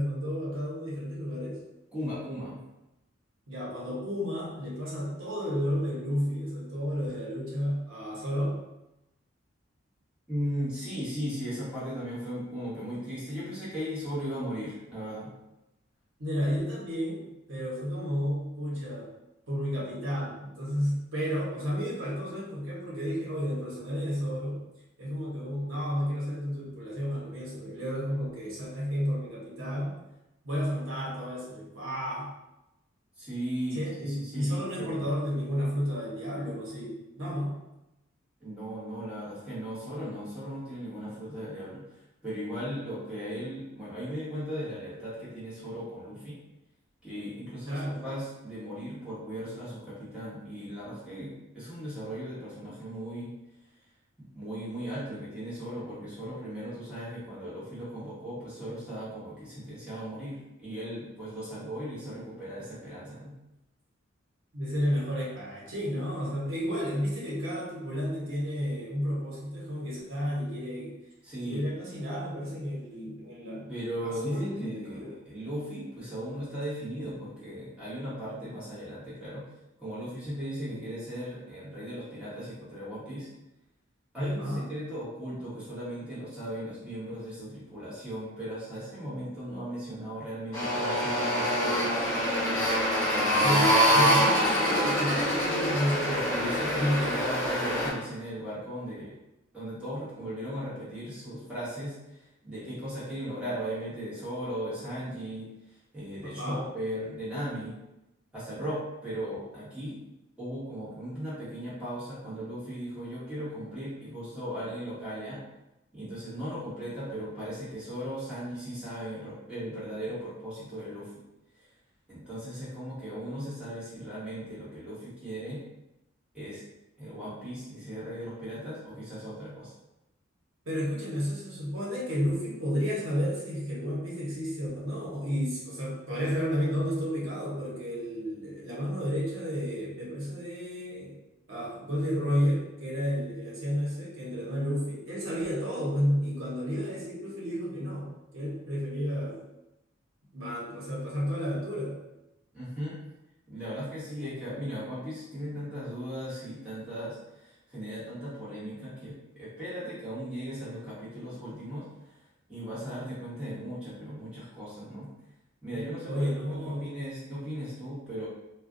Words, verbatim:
Anotó a cada uno de diferentes lugares. Kuma, Kuma. Ya, cuando Kuma le pasa todo el lore de Luffy, o sea, todo lo de la lucha a Zoro. Mm, sí, sí, sí, esa parte también fue como que muy triste. Yo pensé que ahí solo iba a morir, la verdad. Mira, yo también, pero fue como, pucha, por mi capitán. Entonces, pero, o sea, a mí me impactó, ¿sabes por qué? Porque dije, oye, el personaje de Zoro es como que un, no, no quiero estar en tu tripulación al comienzo. Y luego es como que, ¿sabes qué? Por mi capitán, voy a afrontar todo eso. Y, ¡ah! Sí, Sí, sí, sí, y, y sí, Zoro no es fue... portador de ninguna fruta del diablo, ¿o sí? No, no. No, no, la verdad es que no, solo no, solo no tiene ninguna fruta del diablo. Pero igual lo que él, bueno, ahí me di cuenta de la lealtad que tiene Zoro con Luffy, que incluso es Claro. capaz de morir por cuidar a su capitán. Y la verdad es que es un desarrollo de personaje muy, muy, muy alto el que tiene Zoro, porque Zoro primero tú sabes que cuando Luffy lo convocó, pues Zoro estaba como que sentenciado a morir. Y él pues lo salvó y le hizo recuperar esa esperanza, ¿no? De ser el mejor espadachín, ¿no? O sea, que igual, viste que cada tripulante tiene un propósito, es como que Stan y quiere, y Sí, era casi nada, me parece, en el, en el pero dicen azul, que creo. Luffy pues aún no está definido porque hay una parte más adelante, claro. Como Luffy siempre dice que quiere ser el rey de los piratas y encontrar One Piece, hay un Ajá. secreto oculto que solamente lo saben los miembros de su tripulación, pero hasta ese momento no ha mencionado realmente cuáles son esos secretos. Se, se supone que ese secreto es oculto y eso fue lo que ya hablamos en la escena del barco donde, donde todos volvieron a repetir sus frases de qué cosa quieren lograr, obviamente de Zoro, de Sanji, eh, de Ajá. Chopper, de Nami, hasta Brock, pero aquí hubo como que una pequeña pausa cuando Luffy dijo yo quiero cumplir y justo alguien lo calla y entonces no lo completa, pero parece que Zoro, Sanji sí saben el, pro- el verdadero propósito de Luffy. Entonces es como que aún no se sabe si realmente lo que Luffy quiere es el One Piece y ser rey de los piratas o quizás otra cosa. Pero escúchame, eso se supone que Luffy podría saber si es que el One Piece existe o no, y, s- o sea, podría saber también dónde está ubicado, porque el- la mano derecha de, me parece de ah, Goldie Roger, que era el, el anciano ese que entrenó a Luffy, él sabía todo, pues, ¿no? Y cuando le iba a decir, Luffy le dijo que no, que él prefería van- o sea, pasar toda la aventura. Ujú. La verdad es que sí, es que, mira, One Piece tiene tantas dudas y tantas, genera tanta polémica que espérate que aún llegues a los capítulos últimos y vas a darte cuenta de muchas, pero muchas cosas, ¿no? Mira, yo no sé, por Oye, ejemplo, qué no. opines, qué opines tú, pero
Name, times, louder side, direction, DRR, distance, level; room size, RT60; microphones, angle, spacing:
voice 1, 0.0-1.6 3.5-8.6 16.2-19.1 19.5-24.6 25.0-29.9 30.4-32.3 33.7-37.6 47.7-48.1 64.5-70.9 71.4-73.7 74.0-75.1 84.2-84.7 93.4-97.2 106.2-106.6 130.7-141.2 141.5-149.4 150.3-152.0 165.7-166.9, equal, 80° right, -5 dB, 1.0 m, -32 dB
voice 2, 1.9-2.6 10.3-15.3 33.2-35.0 38.4-46.4 47.0-53.3 54.2-63.3 71.2-71.6 73.7-79.4 79.8-83.3 84.1-92.0 94.0-94.3 96.1-99.1 99.5-105.5 105.9-107.8 108.3-110.0 110.4-115.4 115.9-121.1 121.6-121.7 122.1-125.6 126.3-126.6 127.0-129.7 152.5-152.9 153.5-162.2 162.5-165.1 165.6-168.3, equal, 5° right, -11 dB, 1.2 m, -37 dB
sound 1, 90.5-97.9, equal, 10° left, 1.4 m, -25 dB
2.4 x 2.3 x 3.7 m, 0.93 s
head